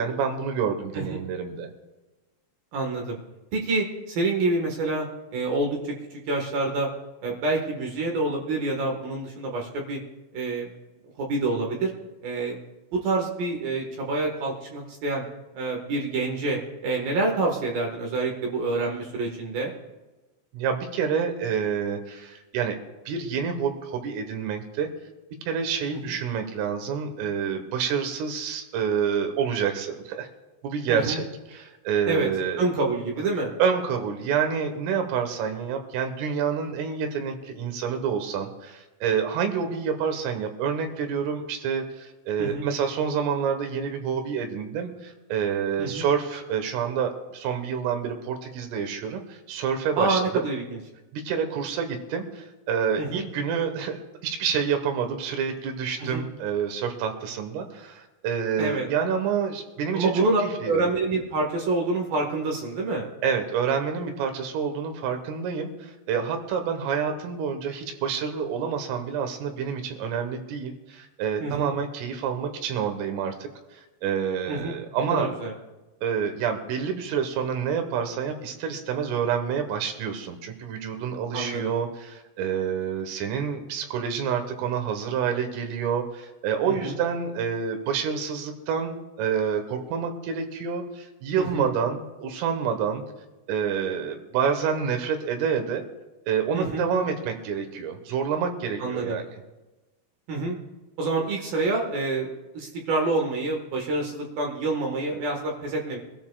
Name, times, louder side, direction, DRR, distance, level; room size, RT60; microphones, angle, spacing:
voice 1, 0.0-1.7 20.5-22.8 23.1-24.9 25.5-30.3 30.6-32.7 33.6-50.2 51.1-60.1 60.4-60.9 63.2-75.3 76.0-93.0 93.5-95.8 96.3-99.2, right 7 dB, 80° right, 6 dB, 3.8 m, -28 dB
voice 2, 2.7-3.2 3.5-6.9 7.2-10.0 10.3-10.7 11.2-11.9 12.2-12.6 12.9-15.2 15.5-19.7 25.9-26.2 30.9-31.2 32.1-32.3 32.6-33.5 42.4-42.7 45.8-46.1 50.0-50.8 53.0-53.3 56.0-56.2 58.6-58.9 59.9-63.1 71.4-71.7 74.5-74.8 75.1-75.5 81.3-81.6 86.6-87.0 91.4-91.7 96.5-96.9 98.8-99.2 100.3-100.6 101.0-102.3 102.5-106.0, right 2 dB, 60° right, 0 dB, 2.6 m, -27 dB
23.5 x 13.5 x 2.3 m, 1.1 s
omnidirectional pair, 5.8 m